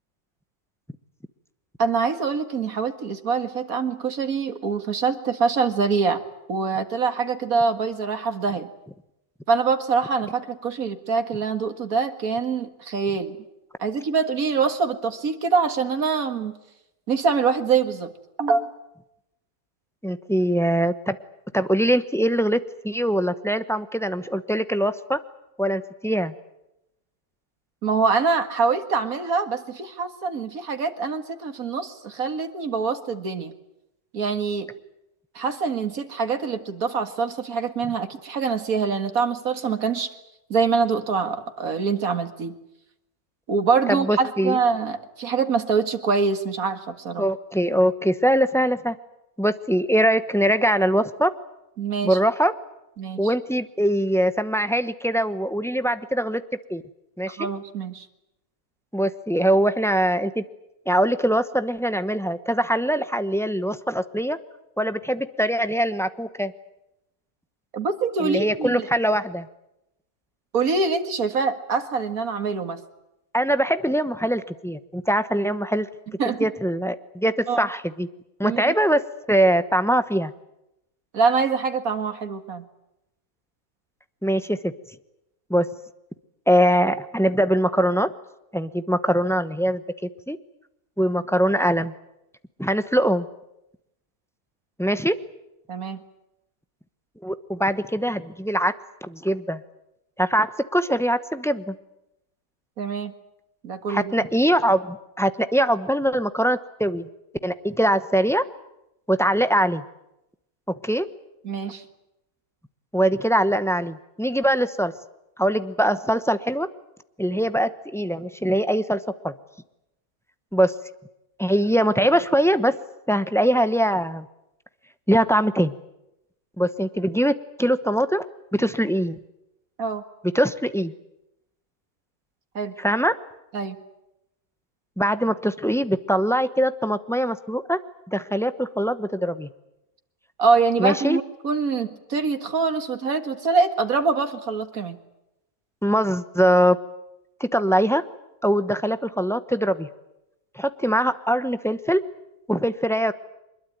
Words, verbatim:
أنا عايزة أقولك إني حاولت الأسبوع اللي فات أعمل كشري وفشلت فشل ذريع، وطلع حاجة كده بايظة رايحة في داهية. فأنا بقى بصراحة أنا فاكرة الكشري بتاعك اللي أنا دقته ده كان خيال. عايزاكي بقى تقولي لي الوصفة بالتفصيل كده عشان أنا نفسي أعمل واحد زيه بالظبط. انتي آه، طب طب قولي لي انتي ايه اللي غلطتي فيه ولا طلع لي طعمه كده؟ انا مش قلت لك الوصفه ولا نسيتيها؟ ما هو أنا حاولت أعملها بس في حاسة إن في حاجات أنا نسيتها في النص خلتني بوظت الدنيا. يعني حاسه اني نسيت حاجات اللي بتضاف على الصلصه، في حاجات منها اكيد في حاجه ناسيها لان طعم الصلصه ما كانش زي ما انا دقته ع- اللي انت عملتيه. وبرضو طب حاسه بصي. في حاجات ما استوتش كويس، مش عارفه بصراحه. اوكي اوكي، سهله سهله سهله. بصي، ايه رايك نراجع على الوصفه ماشي. بالراحه؟ ماشي. وانتي بقي سمعها لي كده وقولي لي بعد كده غلطت في ايه. ماشي. خلاص ماشي. بصي، هو احنا انتي يعني اقول لك الوصفه ان احنا نعملها كذا حله، الح- اللي هي الوصفه الاصليه، ولا بتحبي الطريقه اللي هي المعكوكه بصي انت قولي اللي هي كله في لي حله واحده؟ قولي لي اللي انت شايفاه اسهل ان انا اعمله مثلا. انا بحب اللي هي ام حلال كتير، انت عارفه اللي هي ام حلال كتير ديت ال... ديت اه. الصح دي ماشي. متعبه بس آه، طعمها فيها. لا انا عايزه حاجه طعمها حلو فعلا. ماشي يا ستي. بص، آه هنبدا بالمكرونات. هنجيب مكرونه اللي هي سباكيتي ومكرونه قلم، هنسلقهم. ماشي. تمام. و- وبعد كده هتجيبي العدس والجبه، عارفه عدس الكشري، عدس بجبه. تمام. ده كله جاهز. هتنقيه عب... هتنقيه عقبال ما المكرونه تستوي، تنقيه كده على السريع وتعلقي عليه. اوكي. ماشي. وادي كده علقنا عليه. نيجي بقى للصلصه. هقول لك بقى الصلصه الحلوه اللي هي بقى التقيله، مش اللي هي اي صلصه وخلاص. بصي، هي متعبه شويه بس هتلاقيها ليها ليها طعم تاني. بصي، انت بتجيبي كيلو الطماطم، بتسلقيه. اه. بتسلقيه، حلو. فاهمه؟ ايوه. بعد ما بتسلقيه بتطلعي كده الطماطميه مسلوقه، تدخليها في الخلاط بتضربيها. اه يعني بعد ماشي. ما هي تكون طريت خالص واتهرت واتسلقت اضربها بقى في الخلاط كمان. مظبط. تطلعيها او تدخليها في الخلاط تضربيها. تحطي معاها قرن فلفل وفلفلايه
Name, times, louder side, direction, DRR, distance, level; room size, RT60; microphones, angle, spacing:
voice 1, 1.8-6.2 6.5-8.7 9.5-13.4 13.8-16.6 17.1-18.1 18.4-18.7 27.8-33.5 34.1-34.7 35.4-40.1 40.5-42.5 43.5-47.3 51.8-52.2 53.0-53.2 57.4-58.1 67.7-68.9 70.5-72.8 76.2-76.5 77.5-77.7 78.4-78.7 81.1-82.6 95.7-96.0 102.8-103.1 103.6-104.1 111.4-111.8 129.8-130.0 132.5-132.7 133.5-133.8 140.4-145.0, right 5 dB, 70° right, 8 dB, 2.3 m, -24 dB
voice 2, 20.0-21.2 21.5-25.2 25.6-26.3 43.9-44.6 47.2-48.9 49.4-51.3 52.0-52.5 53.2-56.4 56.7-56.8 57.2-57.5 58.9-60.4 60.9-64.4 64.8-66.5 68.2-69.5 73.3-75.9 76.4-78.1 78.4-79.0 79.3-80.3 84.2-84.7 85.5-85.7 86.5-88.1 88.5-90.4 91.0-91.9 92.6-93.3 94.8-95.1 97.2-98.7 99.0-99.6 100.2-101.7 103.9-107.1 107.4-108.4 109.1-109.8 110.8-111.1 112.9-114.9 115.4-116.7 117.2-119.3 120.5-120.7 121.4-122.8 123.1-124.3 125.1-125.7 126.6-128.3 128.5-129.2 130.3-130.9 132.8-133.1 135.0-137.8 138.1-139.5 140.8-141.2 145.8-146.8 147.4-148.0 148.4-149.9 150.5-152.0 152.5-153.1, equal, ahead, 11 dB, 0.7 m, -22 dB
24.5 x 21.5 x 9.3 m, 0.88 s
omnidirectional pair, 1.6 m